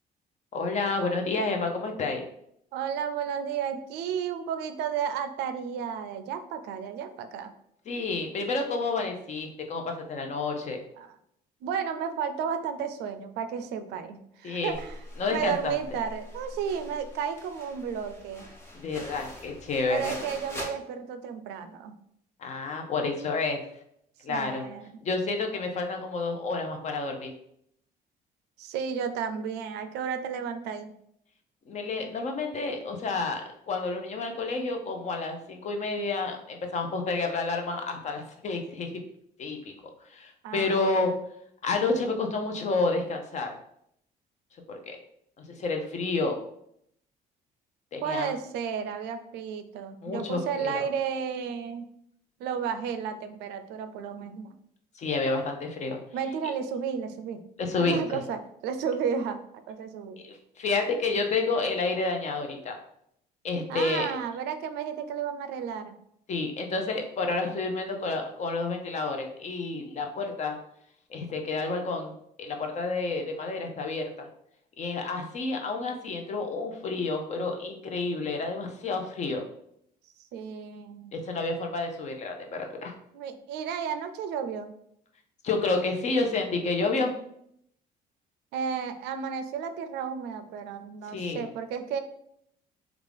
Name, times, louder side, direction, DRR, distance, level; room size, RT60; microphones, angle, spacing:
voice 1, 0.5-2.2 7.9-10.8 14.4-14.8 15.2-15.8 18.7-20.2 22.4-23.6 24.2-24.6 25.0-27.3 31.7-33.4 33.7-39.0 39.4-39.7 40.1-41.1 41.6-43.5 44.7-45.0 45.6-46.4 47.9-48.3 50.0-50.8 54.9-56.0 57.6-58.2 60.2-62.8 63.4-64.1 66.3-70.6 71.1-72.1 72.4-74.3 74.8-79.4 81.1-82.9 85.4-87.1 91.1-91.4, left 3 dB, 45° left, 4 dB, 0.6 m, -30 dB
voice 2, 2.7-7.5 11.0-11.2 11.6-15.0 15.3-18.4 19.9-22.0 24.3-24.9 28.6-30.9 40.4-41.2 48.0-51.9 52.4-54.6 56.1-57.4 57.8-60.2 63.7-66.0 80.3-81.2 83.1-84.7 88.5-92.0, right 7 dB, 85° right, 8 dB, 0.4 m, -33 dB
sound 1, 14.7-20.6, left 1 dB, 15° left, 1.0 m, -43 dB
3.6 x 2.4 x 3.3 m, 0.72 s
cardioid pair, 110°, 17 cm